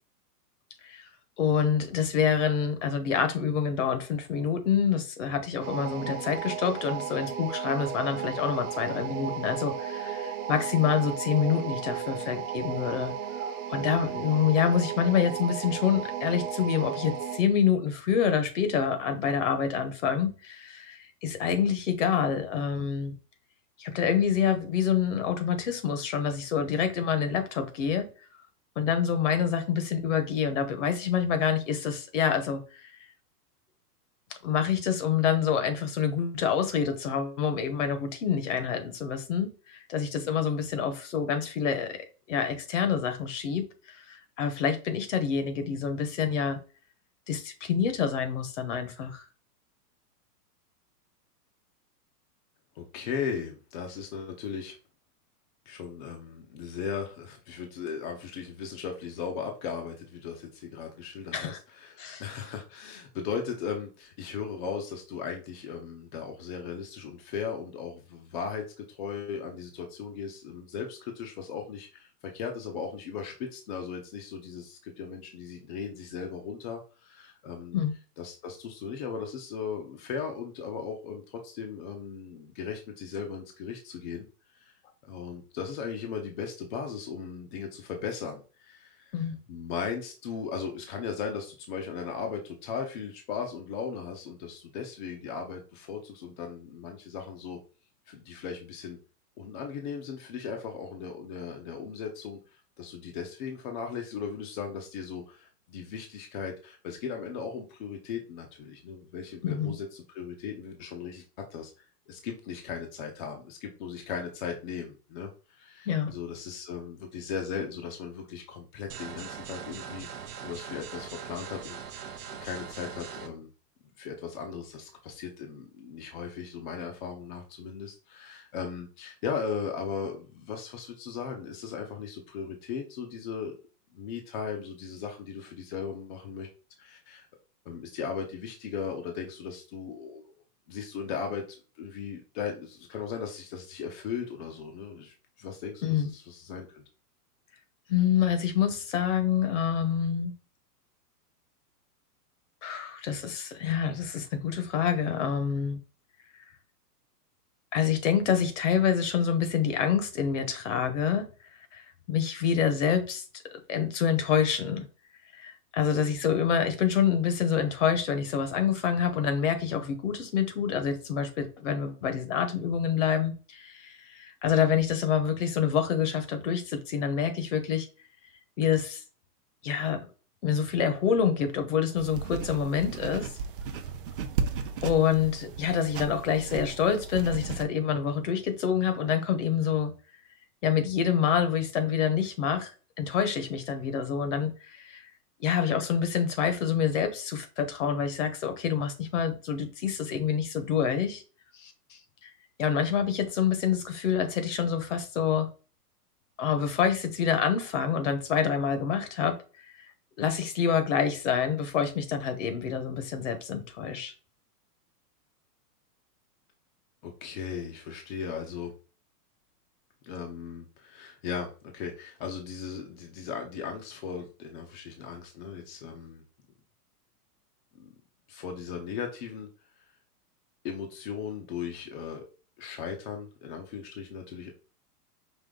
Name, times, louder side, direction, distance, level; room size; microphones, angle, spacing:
voice 1, 1.4-13.1 13.4-23.1 23.8-28.1 28.8-33.0 34.3-42.0 42.3-46.6 47.3-49.2 61.3-61.6 62.0-62.2 77.7-77.9 89.1-89.4 109.4-109.7 115.9-116.1 145.8-146.1 147.9-150.3 152.6-155.8 157.7-161.3 161.7-163.2 163.7-164.8 165.3-177.9 178.6-179.0 179.6-180.0 180.4-183.3 184.8-189.9 190.6-192.7 193.0-195.1 195.4-201.2 201.6-201.7 202.2-202.3 202.6-205.5 206.4-209.3 209.8-209.9 210.2-214.1, left 8 dB, 50° left, 1.0 m, -27 dB
sound 1, 5.6-17.5, right 9 dB, 55° right, 1.2 m, -34 dB
voice 2, 52.7-54.8 55.7-77.8 78.2-84.3 84.5-84.7 85.1-97.6 98.1-99.0 99.4-111.2 111.5-120.1 120.4-123.5 124.0-133.5 133.9-136.5 136.8-137.3 137.7-140.2 140.7-146.8 217.0-218.7 220.0-226.2 227.8-227.9 228.3-229.5 230.6-232.3 232.6-234.5, left 6 dB, 30° left, 0.6 m, -37 dB
sound 2, 118.9-123.3, right 7 dB, 75° right, 1.0 m, -41 dB
sound 3, 182.0-187.6, right 6 dB, 40° right, 0.4 m, -35 dB
5.3 x 2.7 x 3.7 m
hypercardioid pair, 145°, 47 cm